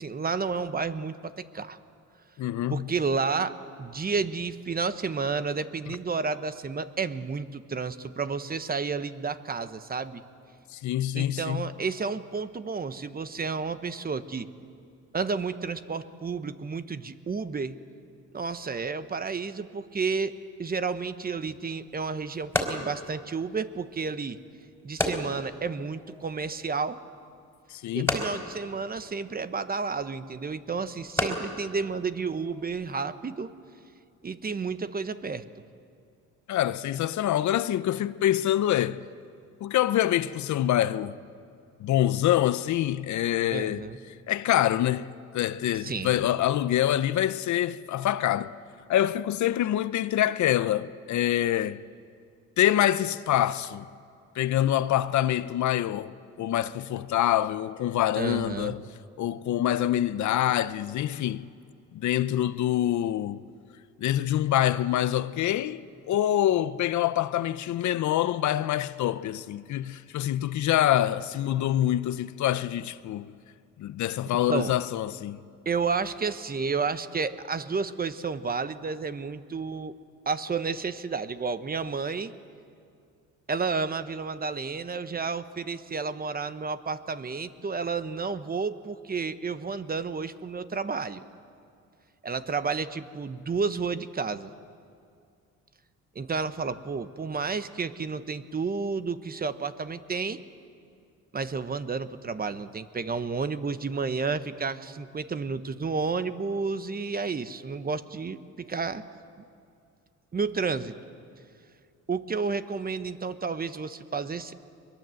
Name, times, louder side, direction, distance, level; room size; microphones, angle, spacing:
voice 1, 0.0-1.8 2.7-10.2 11.1-14.5 15.1-17.8 18.3-20.3 20.6-24.4 24.8-27.0 27.9-33.5 34.2-35.5 43.5-44.0 45.8-46.2 58.2-58.8 74.5-74.7 75.6-79.9 80.3-82.3 83.5-91.2 92.2-94.5 96.1-100.4 101.3-109.0 110.3-110.9 112.1-114.5, right 4 dB, 30° right, 1.0 m, -31 dB
voice 2, 2.4-2.9 5.9-6.0 10.7-11.6 27.7-28.1 36.5-39.0 39.6-41.1 41.8-43.9 44.3-45.1 45.3-48.5 48.9-51.8 52.6-53.9 54.3-58.8 59.2-61.4 61.9-63.4 64.0-73.3 73.8-75.4, left 12 dB, 70° left, 0.7 m, -26 dB
sound 1, 21.5-32.9, left 1 dB, 10° left, 3.4 m, -35 dB
22.0 x 22.0 x 7.8 m
cardioid pair, 90°, 30 cm